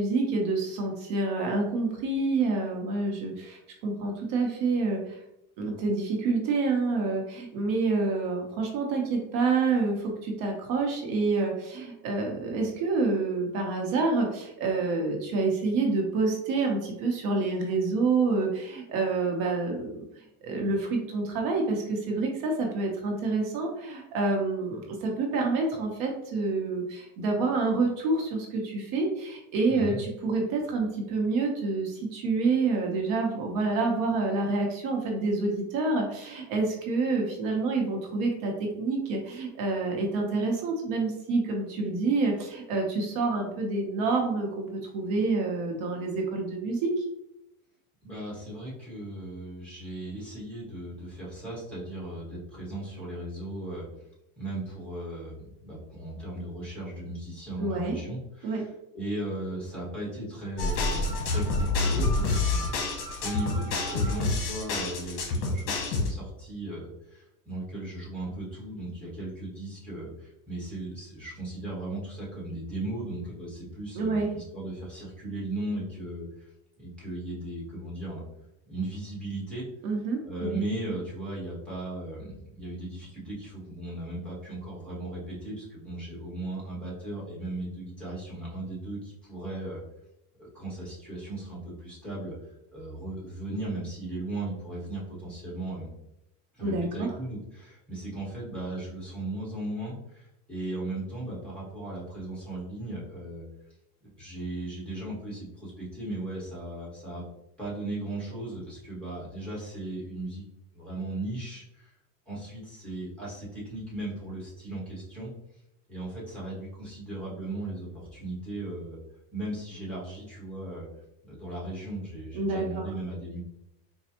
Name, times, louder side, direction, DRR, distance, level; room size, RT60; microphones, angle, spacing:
voice 1, 0.0-5.2 5.6-20.0 20.4-47.0 57.6-58.0 58.4-58.6 73.9-74.3 79.8-80.6 96.6-97.1 122.3-122.9, right 3 dB, 60° right, 1 dB, 0.9 m, -28 dB
voice 2, 48.0-53.9 54.4-62.1 63.2-76.5 76.8-78.2 78.7-79.6 80.2-89.8 90.4-92.3 92.7-95.9 96.5-103.4 104.2-107.2 107.6-110.4 110.7-112.0 112.3-115.3 115.9-119.0 119.3-120.9 121.2-123.4, right 1 dB, ahead, -7 dB, 1.3 m, -37 dB
sound 1, 60.6-66.1, left 2 dB, 55° left, 1.0 m, -27 dB
4.2 x 2.3 x 2.8 m, 0.84 s
supercardioid pair, 135°, 46 cm